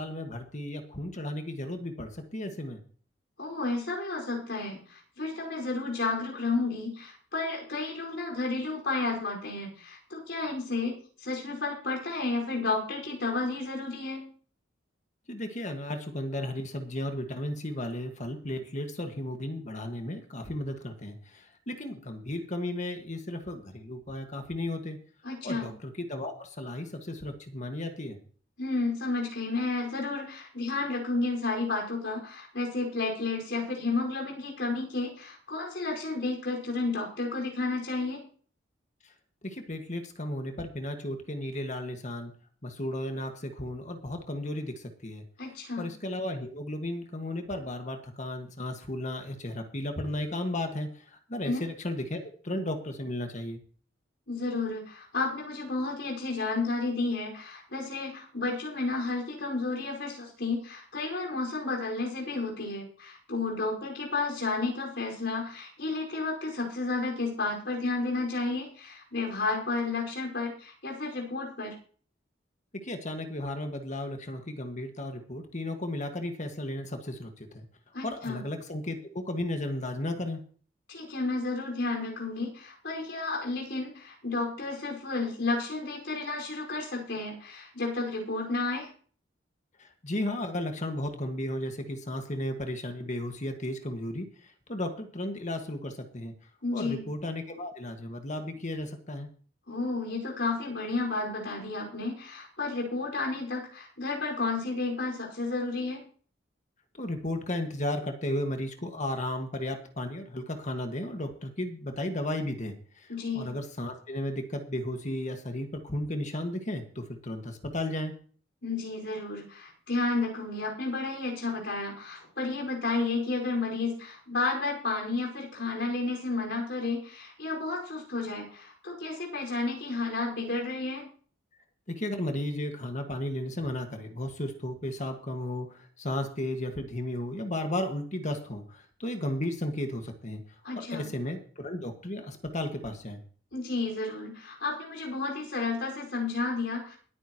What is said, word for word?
अस्पताल में भर्ती या खून चढ़ाने की ज़रूरत भी पड़ सकती है ऐसे में? ओह! ऐसा भी हो सकता है। फिर तो मैं ज़रूर जागरूक रहूँगी। पर कई लोग ना घरेलू उपाय आज़माते हैं, तो क्या इनसे सच में फ़र्क पड़ता है या फिर डॉक्टर की दवा ही ज़रूरी है? जी देखिए, अनार, चुकंदर, हरी सब्जियाँ और विटामिन सी वाले फल प्लेटलेट्स और हीमोग्लोबिन बढ़ाने में काफ़ी मदद करते हैं। लेकिन गंभीर कमी में ये सिर्फ घरेलू उपाय काफ़ी नहीं होते और अच्छा। डॉक्टर की दवा और सलाह ही सबसे सुरक्षित मानी जाती है। हुँ, समझ गई। मैं ज़रूर ध्यान रखूँगी इन सारी बातों का। वैसे प्लेटलेट्स या फिर हीमोग्लोबिन की कमी के कौन से लक्षण देखकर तुरंत डॉक्टर को दिखाना चाहिए? देखिए, प्लेटलेट्स कम होने पर बिना चोट के नीले लाल निशान, मसूड़ों या नाक से खून और बहुत कमजोरी दिख सकती है। अच्छा। और इसके अलावा हीमोग्लोबिन कम होने पर बार-बार थकान, सांस फूलना या चेहरा पीला पड़ना एक आम बात है। अगर हुँ, ऐसे लक्षण दिखें तो तुरंत डॉक्टर से मिलना चाहिए। ज़रूर। आपने मुझे बहुत ही अच्छी जानकारी दी है। वैसे बच्चों में ना हल्की कमज़ोरी या फिर सुस्ती कई बार मौसम बदलने से भी होती है। तो डॉक्टर के पास जाने का फैसला ये लेते वक़्त सबसे ज़्यादा किस बात पर ध्यान देना चाहिए? व्यवहार पर, लक्षण पर या फिर रिपोर्ट पर? देखिए, अचानक व्यवहार में बदलाव, लक्षणों की गंभीरता और रिपोर्ट तीनों को मिलाकर ही फैसला लेना सबसे सुरक्षित है। और अच्छा। अलग-अलग संकेतों को कभी नज़रअंदाज ना करें। ठीक है, मैं ज़रूर ध्यान रखूँगी। पर क्या लेकिन डॉक्टर सिर्फ़ लक्षण देखकर इलाज शुरू कर सकते हैं, जब तक रिपोर्ट ना आए? जी हाँ, अगर लक्षण बहुत गंभीर हो जैसे कि सांस लेने में परेशानी, बेहोशी या तेज कमजोरी, तो डॉक्टर तुरंत इलाज शुरू कर सकते हैं और जी। रिपोर्ट आने के बाद इलाज में बदलाव भी किया जा सकता है। ओह! ये तो काफ़ी बढ़िया बात बता दी आपने। पर रिपोर्ट आने तक घर पर कौन-सी देखभाल सबसे ज़रूरी है? तो रिपोर्ट का इंतजार करते हुए मरीज को आराम, पर्याप्त पानी और हल्का खाना दें और डॉक्टर की बताई दवाई भी दें। जी। और अगर सांस लेने में दिक्कत, बेहोशी या शरीर पर खून के निशान दिखें, तो फिर तुरंत अस्पताल जाएं। जी, ज़रूर, ध्यान रखूँगी। आपने बड़ा ही अच्छा बताया। पर ये बताइए कि अगर मरीज़ बार-बार पानी या फिर खाना लेने से मना करे या बहुत सुस्त हो जाए, तो कैसे पहचानें कि हालात बिगड़ रहे हैं? देखिए, अगर मरीज खाना पानी लेने से मना करे, बहुत सुस्त हो, पेशाब कम हो, सांस तेज या फिर धीमी हो या बार बार उल्टी दस्त हो, तो ये गंभीर संकेत हो सकते हैं और अच्छा। ऐसे में तुरंत डॉक्टर या अस्पताल के पास जाएं। जी, ज़रूर। आपने मुझे बहुत ही सरलता से समझा दिया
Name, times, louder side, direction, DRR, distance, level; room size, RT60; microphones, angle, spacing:
voice 1, 0.0-2.8 15.3-25.0 25.4-28.2 39.0-39.1 39.4-42.3 42.6-45.2 45.8-53.6 72.7-77.7 78.0-80.4 89.8-96.3 96.7-99.3 106.9-118.1 131.9-140.4 140.8-143.2, left 1 dB, 40° left, 5 dB, 1.8 m, -34 dB
voice 2, 3.4-14.3 25.2-25.7 28.6-38.3 45.4-45.9 51.4-51.6 54.3-71.7 77.9-78.4 80.9-88.9 96.6-97.0 99.7-106.0 113.1-113.5 118.6-131.1 140.6-141.1 143.5-147.0, left 3 dB, 65° left, 0 dB, 5.2 m, -32 dB
22.0 x 9.6 x 3.1 m, 0.44 s
head